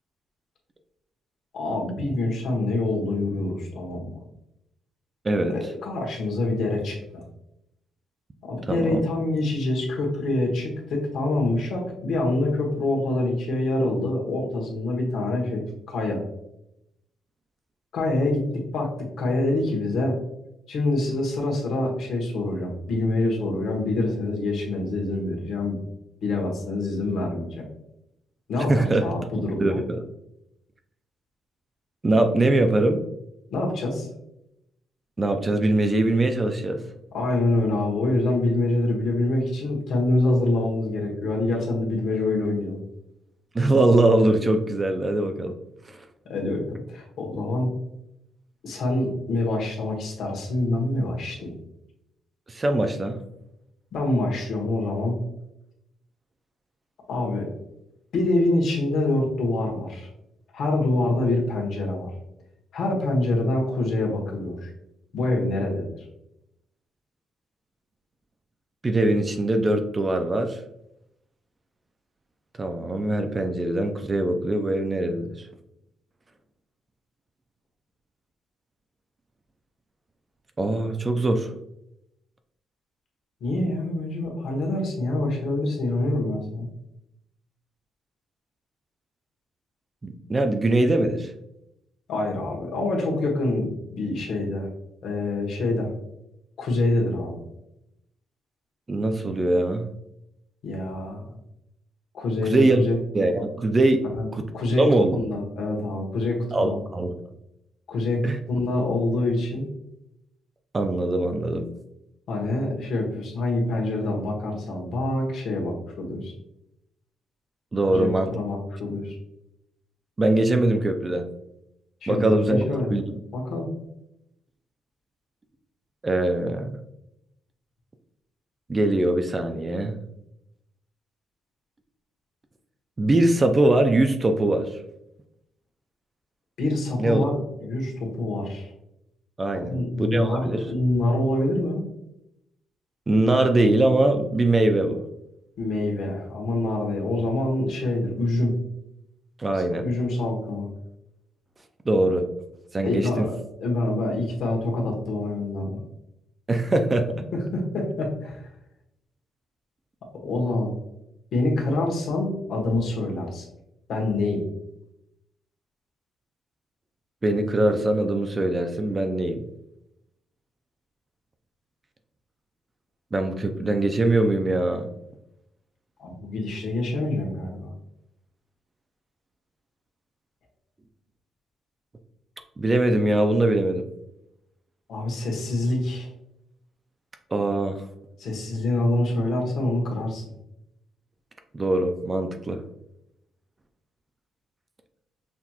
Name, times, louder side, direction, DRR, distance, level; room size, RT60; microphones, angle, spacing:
voice 1, 1.5-4.2 5.4-7.2 8.4-16.2 17.9-20.2 20.7-25.8 26.2-27.6 28.5-29.8 33.5-34.1 37.1-42.8 46.2-47.7 48.6-51.5 53.9-55.2 57.1-57.5 58.1-60.1 60.5-62.1 62.7-64.7 65.1-65.9 83.4-86.7 92.1-94.7 95.0-95.9 96.6-97.4 100.6-101.2 102.1-103.0 104.0-104.3 104.5-104.9 105.1-106.8 107.9-109.7 112.3-116.3 117.9-119.2 122.0-122.9 123.3-123.7 136.6-137.3 137.6-138.7 139.6-141.8 145.6-148.6 149.5-150.7 152.8-155.8 157.3-158.5 160.2-160.7 161.3-163.5 163.9-164.4 176.0-177.7 184.9-186.1 188.2-190.2, left 2 dB, 70° left, 0 dB, 1.2 m, -26 dB
voice 2, 8.7-9.0 28.7-29.1 29.6-30.0 32.0-33.0 35.2-36.8 43.5-45.5 45.9-46.0 52.5-53.2 68.8-70.6 72.6-75.5 80.6-81.5 90.0-91.3 98.9-99.9 102.4-102.8 103.1-104.1 104.3-104.4 104.8-105.2 106.5-107.1 108.2-108.4 110.7-111.7 117.7-118.3 120.2-121.3 122.1-123.0 126.0-126.8 128.7-130.0 133.0-134.7 137.0-137.2 139.4-140.6 143.1-145.0 149.4-149.9 151.9-152.3 152.7-153.3 156.5-157.1 167.2-169.4 173.1-174.9 182.6-183.9 187.3-187.8 191.5-192.6, right 2 dB, 25° right, 6 dB, 0.4 m, -22 dB
5.8 x 2.9 x 2.3 m, 0.83 s
cardioid pair, 90°, 0 cm